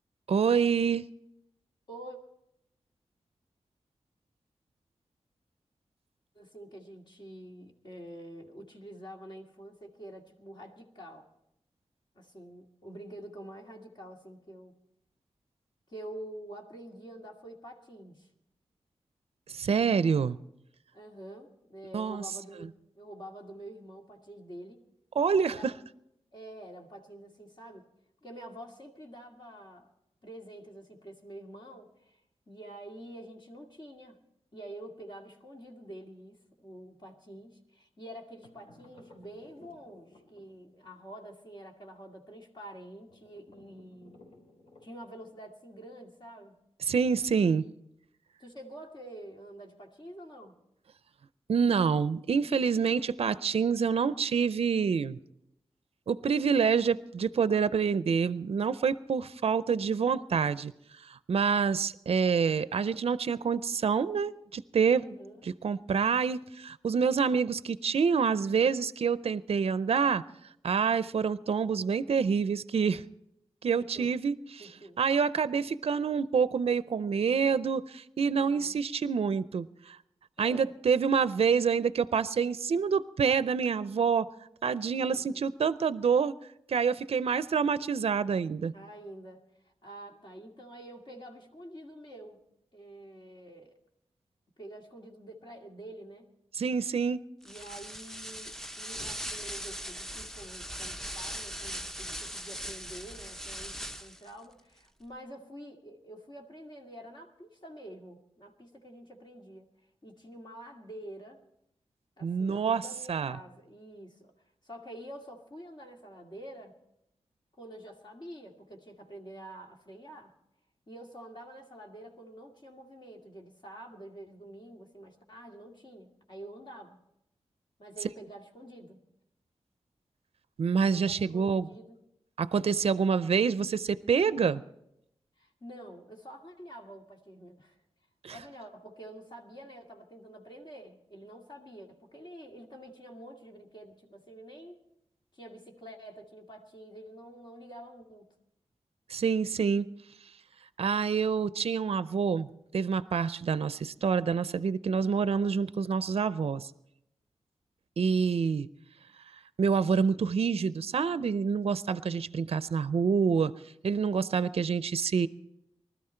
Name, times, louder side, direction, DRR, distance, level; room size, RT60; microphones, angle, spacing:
voice 1, 0.3-1.0 19.5-20.4 21.9-22.2 25.2-25.7 46.9-47.7 51.5-55.2 56.1-60.7 61.1-65.1 65.4-70.2 70.6-73.0 73.6-74.7 75.0-80.0 80.4-84.3 84.6-86.3 86.7-88.7 96.6-97.2 112.2-112.8 113.1-113.4 130.6-131.7 132.4-134.6 138.2-138.4 149.1-149.9 150.8-152.5 152.7-156.7 158.0-158.7 159.6-163.5 163.8-165.3, right 6 dB, 65° right, 15 dB, 0.5 m, -27 dB
voice 2, 6.3-11.3 12.2-14.8 15.9-18.3 20.9-24.8 25.5-25.7 26.3-27.9 28.2-29.9 30.2-32.2 32.5-34.2 34.5-44.2 44.8-46.6 48.4-50.6 65.0-65.5 73.7-74.2 74.6-75.0 78.3-78.8 80.4-80.7 85.1-85.5 88.7-92.4 92.7-93.7 94.6-96.3 97.4-109.7 110.0-111.4 112.2-114.3 114.6-116.8 117.6-120.3 120.9-127.0 127.8-129.0 130.9-132.0 135.4-137.8 138.3-144.8 145.3-148.3, right 1 dB, 45° left, 1 dB, 2.1 m, -47 dB
sound 1, 38.4-41.0 43.1-45.3, left 2 dB, 70° left, 4.0 m, -58 dB
sound 2, 97.4-104.3, equal, 5° left, 0.7 m, -40 dB
20.0 x 13.0 x 4.4 m, 0.79 s
wide cardioid pair, 80°, 11 cm